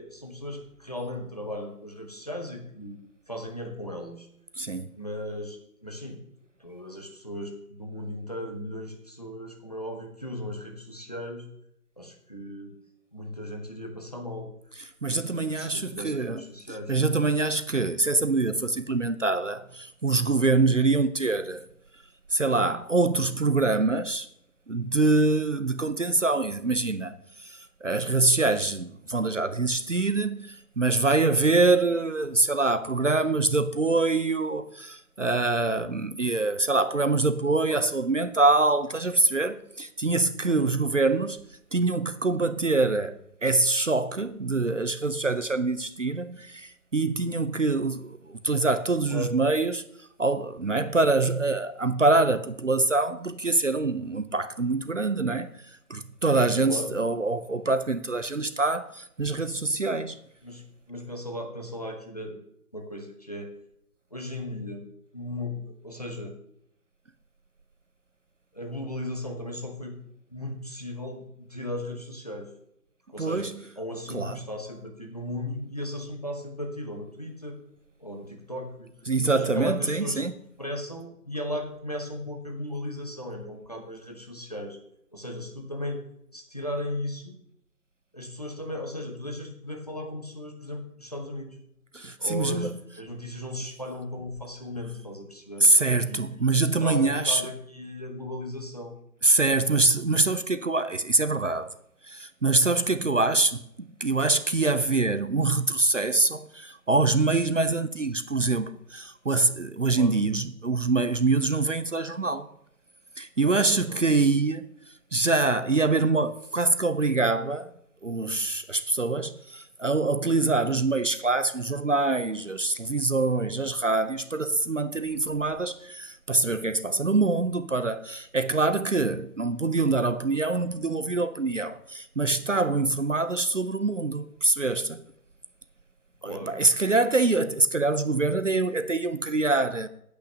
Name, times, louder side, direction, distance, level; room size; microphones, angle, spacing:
voice 1, 0.0-3.0 3.3-4.3 4.9-6.2 6.6-11.4 12.0-12.8 13.1-14.5 15.5-16.9 37.7-37.9 40.4-40.7 49.0-49.3 56.6-56.9 60.4-60.6 60.9-62.4 62.7-63.5 64.1-64.9 65.1-66.4 68.5-70.0 70.3-72.5 73.1-77.6 78.0-78.9 79.2-80.2 80.6-84.8 85.1-86.0 86.3-87.4 88.1-91.6 92.2-95.7 96.1-96.5 96.8-99.0 109.9-110.2 113.7-114.0 136.2-136.6, left 1 dB, 25° left, 0.9 m, -36 dB
voice 2, 4.6-4.9 15.0-16.4 16.7-21.6 22.3-24.3 24.7-41.4 41.7-49.8 50.2-55.5 55.9-60.2 73.2-73.5 74.1-74.4 79.1-80.3 91.9-92.8 95.6-97.4 99.2-101.7 102.0-112.5 113.2-114.6 115.1-117.7 118.0-135.0 136.2-139.9, right 3 dB, 55° right, 0.6 m, -25 dB
8.8 x 5.9 x 6.6 m
figure-of-eight pair, 165°, 47 cm